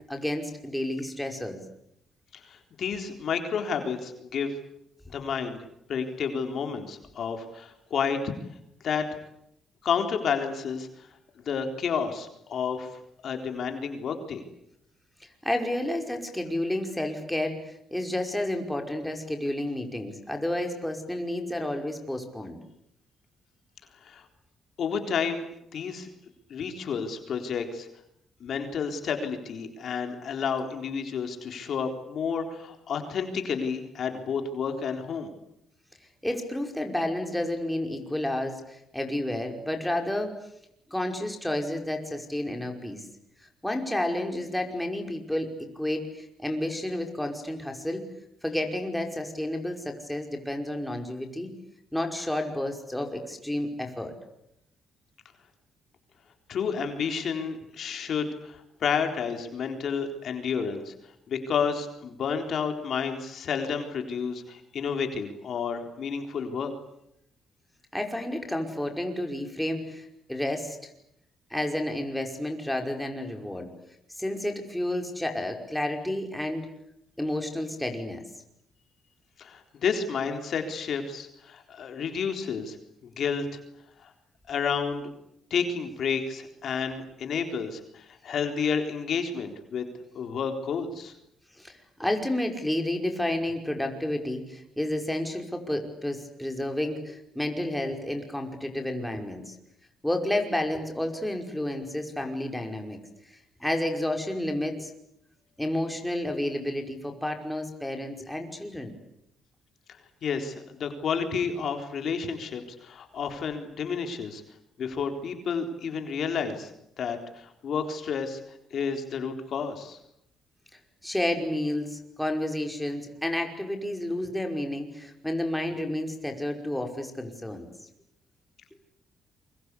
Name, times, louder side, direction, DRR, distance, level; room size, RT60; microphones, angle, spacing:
voice 1, 0.1-1.6 15.2-22.6 36.2-40.4 40.9-43.1 43.6-48.0 48.4-51.5 51.9-54.2 67.9-70.9 71.5-73.7 74.2-76.7 77.2-78.2 91.6-99.6 100.0-103.0 103.6-104.9 105.6-108.9 121.0-127.7, left 1 dB, 5° left, 3 dB, 5.3 m, -31 dB
voice 2, 2.4-4.5 5.1-5.6 5.9-8.2 8.8-9.0 9.8-11.1 11.4-12.9 13.2-14.4 24.0-24.2 24.8-25.4 25.7-26.1 26.5-27.9 28.4-35.3 56.5-60.9 61.3-66.7 79.4-82.8 83.0-83.5 84.0-84.1 84.5-85.1 85.5-89.9 90.1-91.1 110.2-114.4 114.8-116.7 117.0-118.4 118.7-120.0, left 6 dB, 60° left, 5 dB, 3.9 m, -30 dB
28.0 x 24.0 x 8.4 m, 0.78 s
cardioid pair, 90°, 0 cm